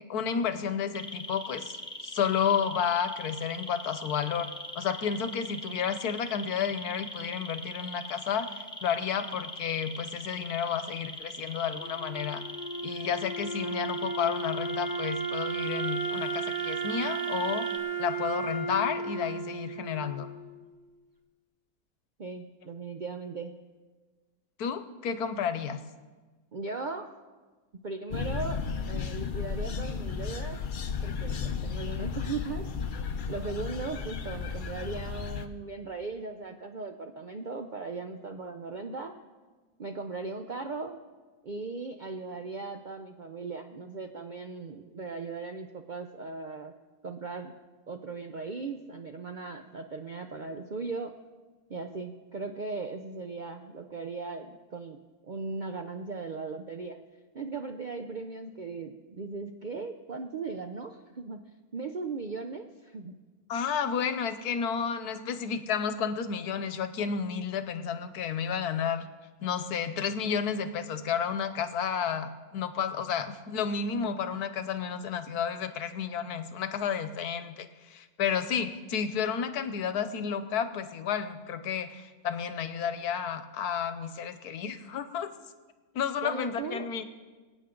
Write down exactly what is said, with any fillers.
una inversión de ese tipo, pues solo va a crecer en cuanto a su valor. O sea, pienso que si tuviera cierta cantidad de dinero y pudiera invertir en una casa, lo haría porque pues ese dinero va a seguir creciendo de alguna manera. Y ya sé que si un día no puedo pagar una renta, pues puedo vivir en una casa que ya es mía o la puedo rentar y de ahí seguir generando. Sí, definitivamente. ¿Tú qué comprarías? Yo primero eh, liquidaría todas mis deudas, porque pues, tengo líneas tantas. Lo segundo, justo me compraría un bien raíz, ya sea casa o departamento, para ya no estar pagando renta. Me compraría un carro y ayudaría a toda mi familia. No sé, también eh, ayudaría a mis papás a comprar otro bien raíz, a mi hermana a terminar de pagar el suyo y así. Creo que eso sería lo que haría con una ganancia de la lotería. Es que aparte hay premios que dices, ¿qué? ¿Cuánto se ganó? ¿Mesos millones? Ah, bueno, es que no, no especificamos cuántos millones. Yo aquí en humilde pensando que me iba a ganar, no sé, tres millones de pesos, que ahora una casa no pasa, o sea, lo mínimo para una casa, al menos en la ciudad, es de tres millones, una casa decente. Pero sí, si fuera una cantidad así loca, pues igual, creo que también ayudaría a, a mis seres queridos. No solo Oye, pensaría en tú, mí.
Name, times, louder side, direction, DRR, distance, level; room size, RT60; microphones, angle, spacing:
voice 1, 0.1-4.5 4.7-12.4 12.8-17.7 18.0-20.3 24.6-25.8 63.5-69.0 69.4-85.3 85.9-87.0, left 7 dB, 80° left, 10 dB, 1.3 m, -31 dB
sound 1, 0.9-17.8, left 1 dB, 5° left, 0.4 m, -40 dB
Wind instrument woodwind instrument, 11.8-20.9, right 4 dB, 15° right, 0.9 m, -34 dB
voice 2, 22.2-23.5 26.5-27.1 27.8-28.6 28.9-30.6 31.0-39.1 39.8-41.0 41.4-46.7 47.0-47.5 47.9-51.1 51.7-55.0 55.3-57.0 57.3-61.4 61.7-63.1 86.2-86.9, right 4 dB, 60° right, 5 dB, 0.5 m, -38 dB
Thunder & Kookaburra Magpies Parrots, 28.1-35.5, left 6 dB, 45° left, 0.7 m, -34 dB
23.0 x 9.1 x 3.8 m, 1.3 s
omnidirectional pair, 1.6 m